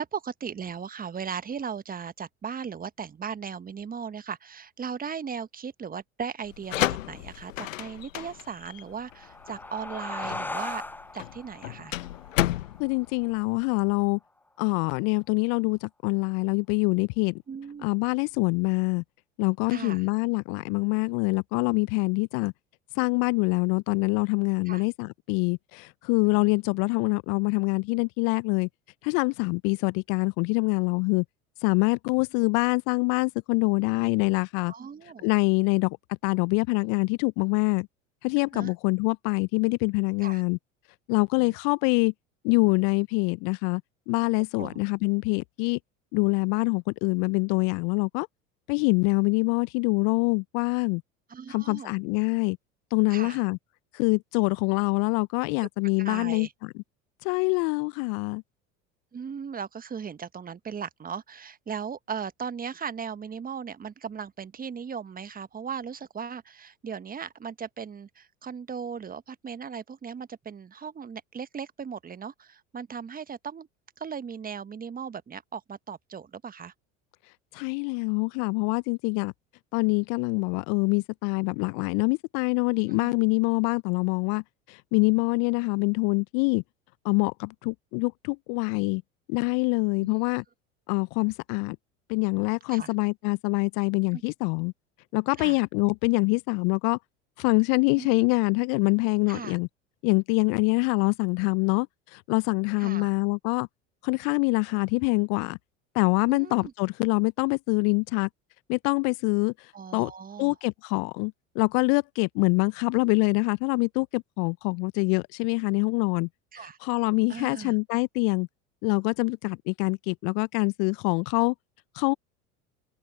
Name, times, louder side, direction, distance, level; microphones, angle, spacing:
voice 1, 0.0-10.8 11.1-12.0 17.5-17.8 19.7-20.0 24.7-24.8 26.3-26.5 34.7-35.3 38.5-38.7 40.2-40.4 41.4-41.5 44.4-44.8 51.3-51.9 53.1-53.4 55.6-55.7 56.0-56.5 59.1-73.7 74.0-76.7 82.9-83.1 90.0-90.1 92.7-92.9 94.1-94.2 95.4-95.6 98.0-98.4 99.3-99.6 102.8-103.1 106.3-106.7 109.7-110.5 116.5-116.8 117.3-117.7, right 7 dB, 20° right, 1.3 m, -37 dB
Metal push door open, 6.4-14.0, left 15 dB, 70° left, 1.2 m, -32 dB
sound 1, 8.9-14.1, left 2 dB, 5° left, 0.7 m, -39 dB
voice 2, 12.8-14.2 14.6-17.4 17.8-19.0 19.4-22.5 23.0-28.7 29.0-31.2 31.6-34.7 35.2-36.0 36.2-37.9 38.2-40.6 41.1-42.1 42.4-43.8 44.1-45.8 46.1-48.3 48.7-51.0 51.5-52.6 52.9-53.6 53.9-56.7 57.2-58.4 77.5-79.3 79.7-84.4 84.7-86.6 87.0-89.0 89.3-90.4 90.9-91.8 92.1-94.7 95.1-97.0 97.4-99.7 100.0-101.9 102.1-103.7 104.0-105.6 105.9-108.3 108.7-109.5 109.9-110.1 110.4-116.3 116.8-118.5 118.8-121.5 122.0-122.1, left 33 dB, 50° left, 0.9 m, -25 dB
figure-of-eight pair, 75°, 39 cm